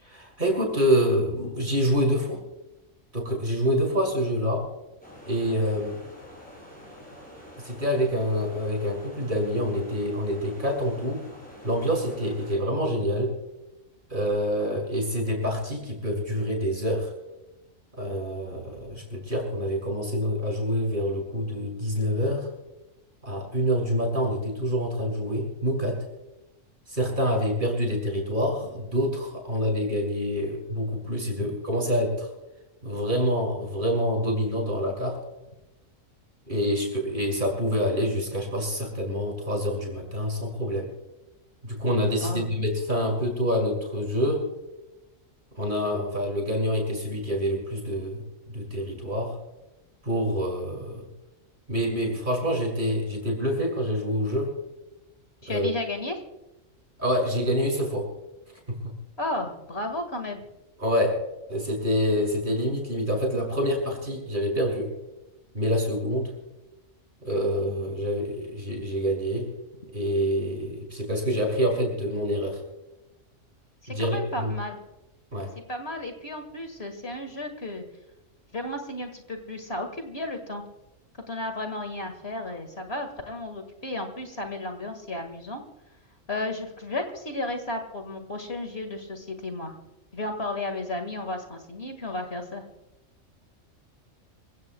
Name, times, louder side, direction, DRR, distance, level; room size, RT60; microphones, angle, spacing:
voice 1, 0.0-2.4 3.1-4.7 5.3-6.0 7.6-11.2 11.6-13.3 14.1-17.1 18.0-22.5 23.2-26.0 26.9-32.3 32.8-35.2 36.5-40.9 41.6-44.4 45.6-49.3 50.0-51.1 51.7-54.5 55.5-55.7 57.0-58.1 58.7-58.8 60.8-61.2 61.5-64.9 65.5-66.3 67.2-69.5 69.9-72.6 73.9-74.5 75.3-75.5, equal, 40° right, 0 dB, 6.1 m, -26 dB
sound 1, 5.0-12.5, equal, 5° left, 7.2 m, -46 dB
voice 2, 55.4-56.2 59.2-60.4 73.8-74.8 75.7-77.9 78.5-80.6 81.3-85.6 86.3-89.7 90.1-92.6, left 2 dB, 50° left, 6 dB, 2.1 m, -33 dB
26.5 x 16.5 x 2.3 m, 0.99 s
omnidirectional pair, 1.4 m